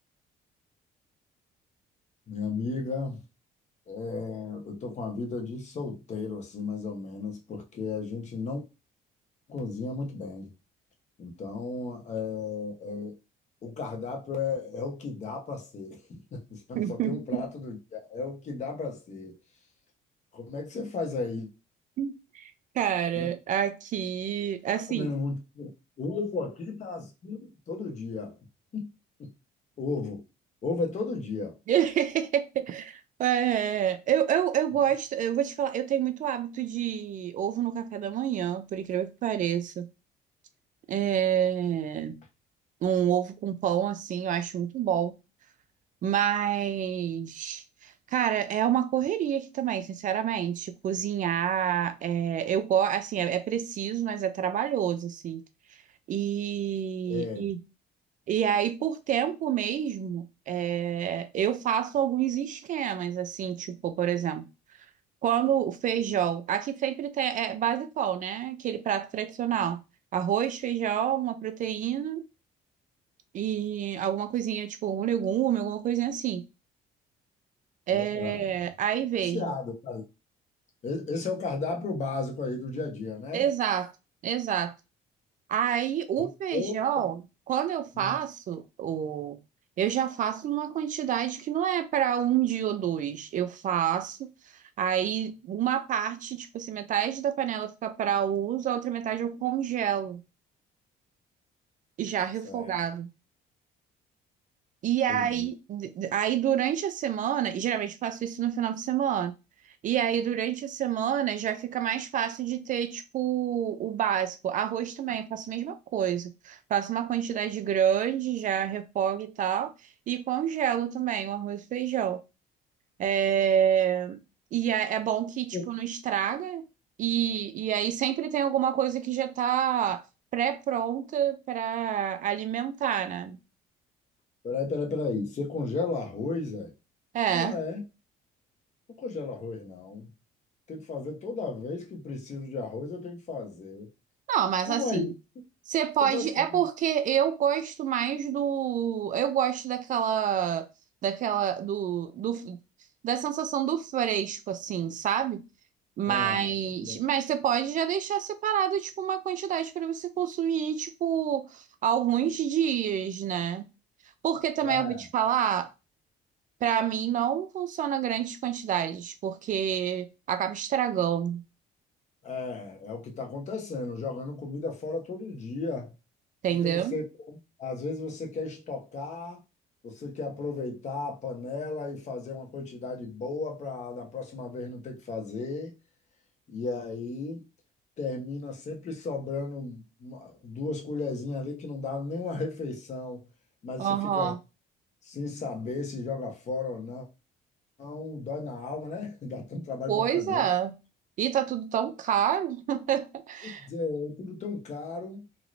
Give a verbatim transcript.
Minha amiga, é, eu tô com a vida de solteiro, assim, mais ou menos, porque a gente não cozinha muito bem. Então, é, é, o cardápio é, é o que dá para ser. Só tem um prato do dia, é o que dá para ser. Como é que você faz aí? Né? Cara, aqui, Tá comendo assim, muito ovo aqui, tá assim, todo dia. Ovo. Ovo é todo dia. é, eu, eu, eu gosto, eu vou te falar, eu tenho muito hábito de ovo no café da manhã, por incrível que pareça. É, um ovo com pão, assim, eu acho muito bom. Mas, cara, é uma correria aqui também, sinceramente. Cozinhar, é, eu gosto, assim, é, é preciso, mas é trabalhoso, assim. É, E, E aí, por tempo mesmo, é, eu faço alguns esquemas, assim, tipo, por exemplo, quando o feijão, aqui sempre tem, é basicão, né? Aquele prato tradicional. Arroz, feijão, uma proteína e alguma coisinha, tipo, um legume, alguma coisinha assim. legal. É, aí vem. Viciado, cara. E- Esse é o cardápio básico aí do dia a dia, né? Exato, exato. Aí o Ovo. feijão, quando eu faço, o, eu já faço numa quantidade que não é para um dia ou dois. Eu faço, aí uma parte, tipo assim, metade da panela fica para uso, a outra metade eu congelo, já Certo, refogado. E entendi. aí, aí durante a semana, e geralmente eu faço isso no final de semana. E aí durante a semana já fica mais fácil de ter, tipo, o básico. Arroz também, eu faço a mesma coisa. Faço uma quantidade grande, já refogo e tal. E congelo também o arroz e feijão. É... E é, é bom que, tipo, não estraga. E, e aí sempre tem alguma coisa que já tá pré-pronta para alimentar, né? Peraí, peraí, peraí. Você congela arroz, é? Ah, É. é? Não congelo arroz, não. Tem que fazer toda vez que preciso de arroz, eu tenho que fazer. Não, mas Como é assim, isso? você Como pode. É assim? porque eu gosto mais do. Eu gosto daquela. Daquela. Do, do, da sensação do fresco, assim, sabe? Ah, Mas, mas você pode já deixar separado, tipo, uma quantidade para você consumir, tipo, alguns dias, né? Porque também eu vou te ah, falar, para mim não funciona grandes quantidades, porque acaba estragando, é, é o que está acontecendo, jogando comida fora todo dia. Porque entendeu? você, às vezes você quer estocar, você quer aproveitar a panela e fazer uma quantidade boa para na próxima vez não ter que fazer. E aí termina sempre sobrando uma- duas colherzinhas ali que não dá nem uma refeição, mas você fica Aham. sem saber se joga fora ou não. Não dói na alma, né? Dá tanto trabalho para Pois fazer. é. E tá tudo tão caro. É, tudo tão caro.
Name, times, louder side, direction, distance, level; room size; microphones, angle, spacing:
voice 1, 2.3-3.2 3.9-8.6 9.5-10.5 11.2-13.2 13.6-19.3 20.3-21.5 23.1-23.3 24.9-25.7 26.0-28.4 28.7-28.9 29.2-29.3 29.8-30.2 30.6-31.6 57.1-57.5 77.9-78.5 79.3-80.0 80.8-83.5 86.2-87.1 87.9-88.1 102.4-102.7 105.1-105.5 125.5-125.6 134.4-136.7 137.3-137.8 139.0-140.1 140.7-143.9 144.6-145.1 146.0-146.6 156.1-156.5 156.8-157.0 164.6-165.0 172.2-175.9 176.6-179.4 179.8-185.7 186.5-187.4 188.0-193.2 193.6-194.3 195.0-197.1 197.8-200.5 203.4-205.2, left 4 dB, 45° left, 1.1 m, -34 dB
voice 2, 16.7-17.4 22.0-25.1 31.7-39.9 40.9-42.2 42.8-45.1 46.0-55.4 56.1-57.6 58.3-64.5 65.2-69.8 70.1-72.2 73.3-76.4 77.9-79.5 83.3-83.9 84.2-84.7 85.5-87.2 87.5-89.4 89.8-94.3 94.8-100.2 102.0-103.1 104.8-109.3 109.8-119.7 120.1-122.2 123.0-124.2 124.5-126.6 127.0-130.0 130.3-133.4 137.1-137.6 144.3-145.1 145.7-150.7 151.0-152.6 153.0-155.4 156.0-163.7 164.2-165.7 166.6-171.4 176.4-177.0 193.8-194.4 199.9-200.7 201.2-203.7, right 10 dB, 50° right, 0.4 m, -28 dB
3.1 x 2.8 x 2.6 m
cardioid pair, 110°, 17 cm